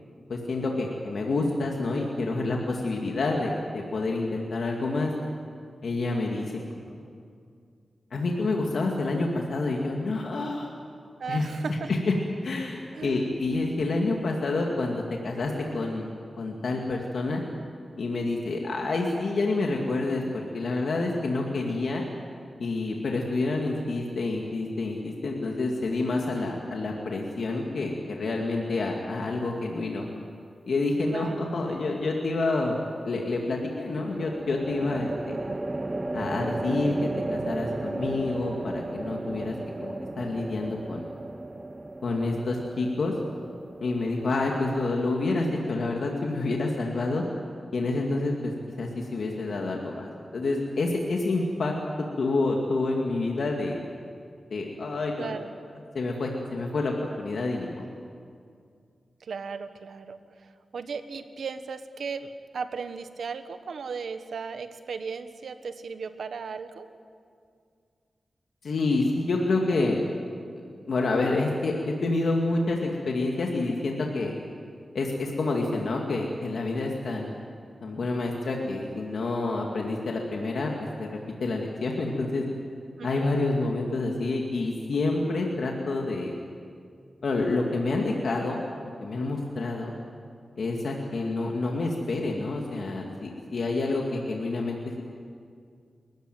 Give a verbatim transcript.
pues siento que que me gustas, ¿no? Y quiero ver la posibilidad de de poder intentar algo más. Ella me dice como: "A mí tú me gustabas el año pasado", y yo: "No". Y y yo dije: "El año pasado cuando te casaste con con tal persona", y me dice: "Ay, sí, ya ni me recuerdes, porque la verdad es que no quería, y pero estuvieron insiste, insiste, insiste, entonces cedí más a la a la presión que que realmente a a algo genuino". Y yo dije: "No, yo yo te iba", le le platiqué, ¿no? "Yo yo te iba, este, a a decir que te casaras conmigo para que no tuvieras que como que estar lidiando con con estos chicos". Y me dijo: "Ay, pues lo lo hubieras hecho, la verdad sí me hubieras salvado". Y en ese entonces, pues, quizás sí se hubiese dado algo más. Entonces, ese ese impacto tuvo tuvo en mi vida de de: "Ay, no, Claro, se me fue, se me fue la oportunidad y ni modo". claro, claro. Oye, ¿y piensas que aprendiste algo como de esa experiencia? ¿Te sirvió para algo? Sí, sí, yo creo que, bueno, a ver, es que he tenido muchas experiencias y siento que es es como dicen, ¿no? Que que la vida es tan tan buena maestra que si no aprendiste a la primera, pues te repite la lección. Entonces, hay Ujú, varios momentos así y siempre trato de, bueno, lo que me han dejado, lo que me han mostrado es a que no no me espere, ¿no? O sea, si si hay algo que genuinamente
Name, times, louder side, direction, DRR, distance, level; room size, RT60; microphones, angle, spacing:
voice 1, 0.3-5.1 5.8-6.5 6.7-7.0 8.1-10.7 11.3-11.4 11.9-12.1 12.4-16.1 16.4-17.4 18.0-22.0 22.6-30.0 30.7-32.8 33.0-35.4 36.1-39.5 39.8-41.1 42.0-43.1 43.8-47.2 47.7-48.5 48.8-51.7 52.2-53.8 54.5-55.4 55.9-57.8 68.6-70.1 70.5-74.4 74.9-77.3 77.8-80.7 81.0-82.4 83.0-86.4 87.2-88.6 89.0-89.9 90.6-95.0, left 2 dB, 75° left, 0 dB, 2.3 m, -28 dB
voice 2, 11.2-11.9 12.9-13.3 31.1-31.5 55.2-55.5 59.2-66.9 83.0-83.3, right 5 dB, 90° right, 9 dB, 1.3 m, -36 dB
sound 1, 31.0-31.5 34.1-45.4, right 2 dB, 25° right, 0.7 m, -35 dB
30.0 x 14.5 x 9.3 m, 2.3 s
wide cardioid pair, 110°, 0 cm